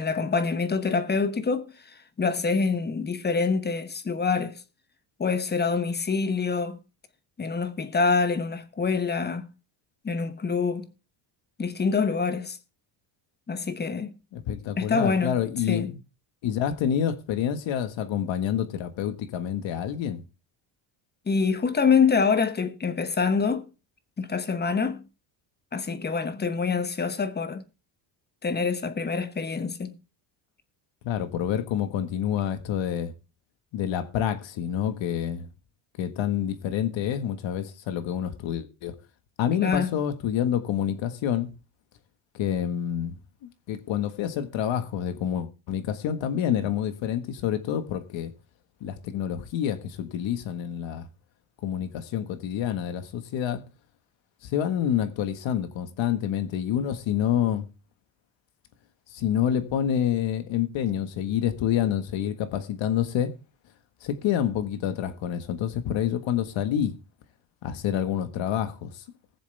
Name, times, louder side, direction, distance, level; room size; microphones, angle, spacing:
voice 1, 0.0-4.6 5.2-6.8 7.4-9.5 10.0-10.9 11.6-12.6 13.5-14.1 14.8-15.4 15.7-15.9 21.3-23.6 24.2-25.0 25.7-27.6 28.4-30.0 39.6-39.9, left 5 dB, 20° left, 1.0 m, -26 dB
voice 2, 14.3-16.0 16.4-20.2 31.0-33.1 33.7-35.5 36.0-38.9 39.4-41.5 42.3-43.2 43.4-48.3 48.8-51.1 51.6-53.6 54.4-57.7 59.1-63.3 64.0-66.9 67.6-69.0, left 9 dB, 70° left, 1.7 m, -28 dB
20.0 x 7.2 x 3.4 m
cardioid pair, 130°, 47 cm